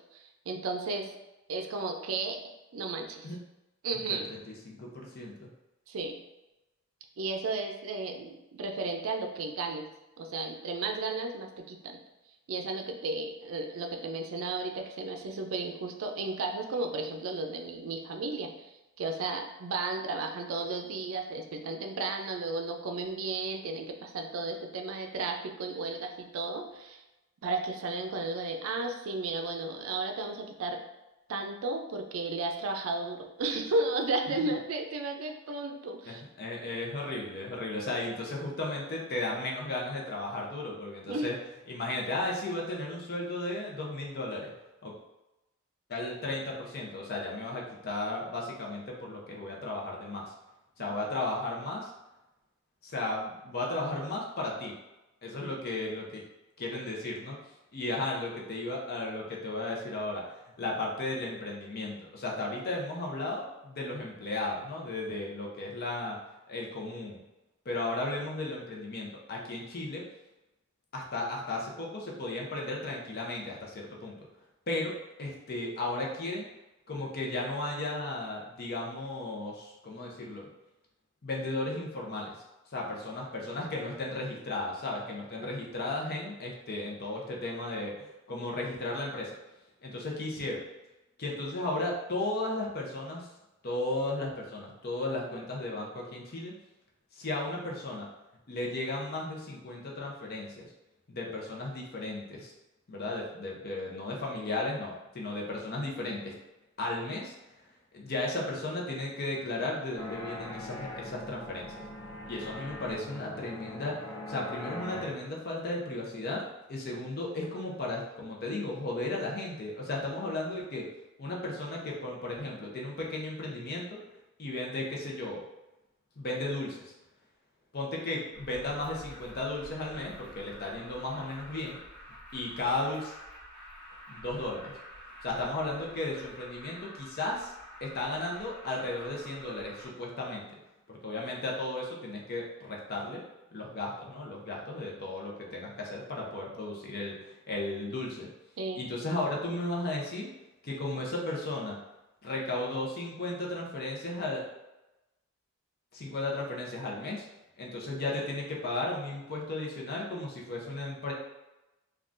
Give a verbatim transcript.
Entonces, es como que, no manches. Hasta el Ujú, treinta y cinco por ciento. sí. Y eso es eh, referente a lo que ganes. O sea, entre más ganas, más te quitan. Y eso es lo que te, eh, lo que te mencionaba ahorita que se me hace súper injusto en casos como, por ejemplo, los de mi, mi familia. Que, o sea, van, trabajan todos los días, se despiertan temprano, luego no comen bien, tienen que pasar todo este tema de tráfico y huelgas y todo para que salgan con algo de, ah, sí, mira, bueno, ahora te vamos a quitar tanto porque le has trabajado duro. O sea, se me hace, se me hace tonto. Es, es- es horrible, es horrible. O sea, y entonces justamente te dan menos ganas de trabajar duro, porque entonces imagínate, ah, sí, voy a tener un sueldo de dos mil dólares, o al treinta por ciento, o sea, ya me vas a quitar básicamente por lo que voy a trabajar de más. O sea, voy a trabajar más, o sea, voy a trabajar más para ti. Eso es lo que, lo que quieren decir, ¿no? Y ajá, lo que te iba, a lo que te voy a decir ahora, la parte del emprendimiento. O sea, hasta ahorita hemos hablado de los empleados, ¿no? De, de lo que es la, el común. Pero ahora hablemos del emprendimiento. Aquí en Chile, hasta, hasta hace poco se podía emprender tranquilamente hasta cierto punto. Pero este, ahora quieren como que ya no haya, digamos, ¿cómo decirlo? Vendedores informales, o sea, personas, personas que no estén registradas, ¿sabes? Que no estén registradas en, este, en todo este tema de cómo registrar la empresa. Entonces, ¿qué hicieron? Que entonces ahora todas las personas, todas las personas, todas las cuentas de banco aquí en Chile, si a una persona le llegan más de cincuenta transferencias de personas diferentes, ¿verdad? De- de- de- no de familiares, no, sino de personas diferentes al mes, ya esa persona tiene que declarar de dónde vienen esas, esas transferencias. Y eso a mí me parece una tremenda, o sea, primero es una tremenda falta de privacidad y segundo es como para, como te digo, joder a la gente. O sea, estamos hablando de que una persona que, por, por ejemplo, tiene un pequeño emprendimiento y vende, qué sé yo, vende dulces. Ponte que venda más de cincuenta dulces al mes porque le está yendo más o menos bien y cada dulce dos dólares. O sea, estamos hablando que de su emprendimiento quizás está ganando alrededor de cien dólares, supuestamente. Porque obviamente a todo eso tienes que restarle los gastos, ¿no? Los gastos de todo lo que tengas que hacer para poder producir el, el dulce. Y Sí. entonces ahora tú me vas a decir que como esa persona recaudó cincuenta transferencias al, cincuenta transferencias al mes, entonces ya te tiene que pagar un impuesto adicional como si fuese una empresa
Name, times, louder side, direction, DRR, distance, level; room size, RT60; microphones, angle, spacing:
voice 1, 0.1-1.1 1.5-3.3 3.8-4.3 5.9-6.2 7.2-9.9 10.2-12.0 12.5-18.7 19.0-27.0 27.4-30.8 31.3-36.2 41.1-41.3 148.6-148.9, right 3 dB, 90° right, 4 dB, 0.4 m, -34 dB
voice 2, 4.6-5.5 34.4-34.5 36.1-41.3 41.7-44.5 44.8-44.9 45.9-50.3 50.8-51.9 52.8-54.7 55.2-56.2 56.6-57.4 57.7-60.2 60.6-66.2 66.5-67.2 67.6-70.0 70.9-74.1 74.7-76.5 76.9-80.5 81.2-82.4 82.7-89.3 89.8-90.6 91.2-93.3 93.6-96.5 97.1-98.1 98.5-100.7 101.1-102.5 102.9-106.3 106.8-107.3 107.9-111.8 112.3-114.0 114.3-116.4 116.7-120.9 121.2-124.0 124.4-125.4 126.2-126.9 127.7-131.8 132.3-133.1 134.1-134.7 135.2-137.5 137.8-140.5 140.9-143.2 143.5-148.3 148.7-150.3 150.6-151.8 152.2-154.4 155.9-157.3 157.6-161.1, left 2 dB, 50° left, -2 dB, 0.6 m, -35 dB
sound 1, 110.0-115.1, left 1 dB, 85° left, 0.7 m, -41 dB
Alarm, 128.3-139.9, equal, 10° left, 0.6 m, -49 dB
3.6 x 2.3 x 2.5 m, 0.98 s
head